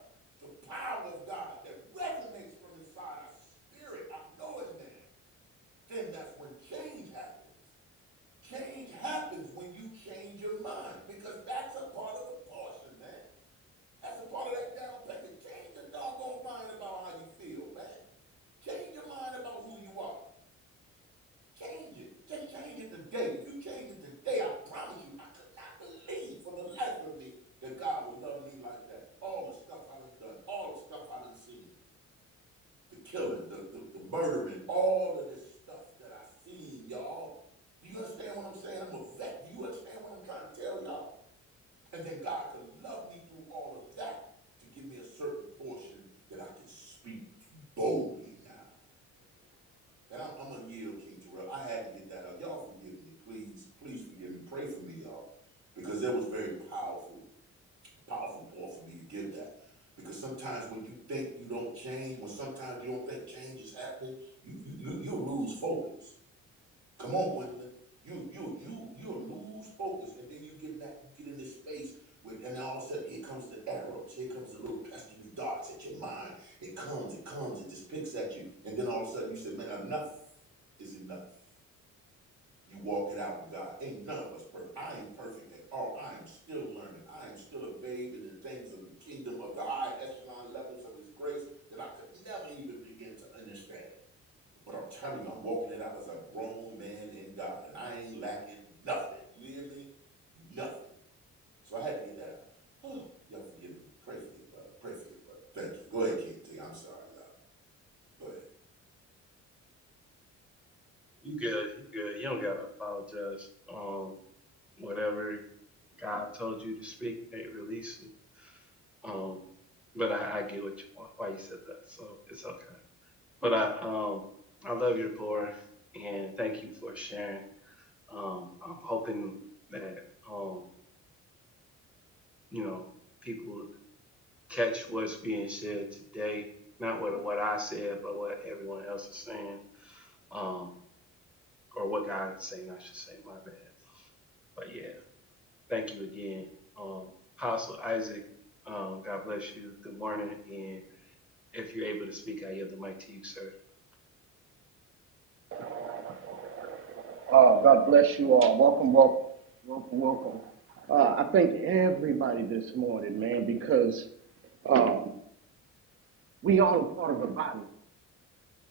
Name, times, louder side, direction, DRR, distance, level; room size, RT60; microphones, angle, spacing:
voice 1, 0.4-3.3 3.7-5.0 5.9-7.5 8.4-13.2 14.0-18.0 18.6-20.2 21.5-27.3 27.6-31.6 32.9-37.3 37.8-41.1 41.9-44.2 44.6-45.3 45.6-46.0 46.3-47.2 47.5-48.7 50.1-55.2 55.7-57.2 58.1-59.5 60.0-66.1 67.0-67.7 68.0-71.9 72.2-80.0 80.8-81.2 82.7-91.4 91.7-93.9 94.7-99.8 100.3-100.7 101.6-102.4 102.8-107.3 108.2-108.4, right 2 dB, 70° right, -5 dB, 1.6 m, -40 dB
voice 2, 111.2-114.1 114.8-115.4 116.0-118.1 118.4-118.6 119.0-119.4 119.9-122.8 123.4-124.2 124.6-125.6 125.9-129.3 129.7-130.6 132.5-132.9 133.2-133.7 134.5-136.5 136.8-140.7 141.7-144.1 144.6-145.0 145.7-146.5 146.8-147.1 147.4-148.2 148.6-150.8 151.5-153.5, left 1 dB, 5° right, 2 dB, 0.7 m, -36 dB
voice 3, 155.5-159.1 159.7-160.4 160.9-164.0 164.6-165.1 166.4-167.7, right 7 dB, 45° right, 10 dB, 0.5 m, -24 dB
4.5 x 3.1 x 2.7 m, 0.69 s
cardioid pair, 90°, 30 cm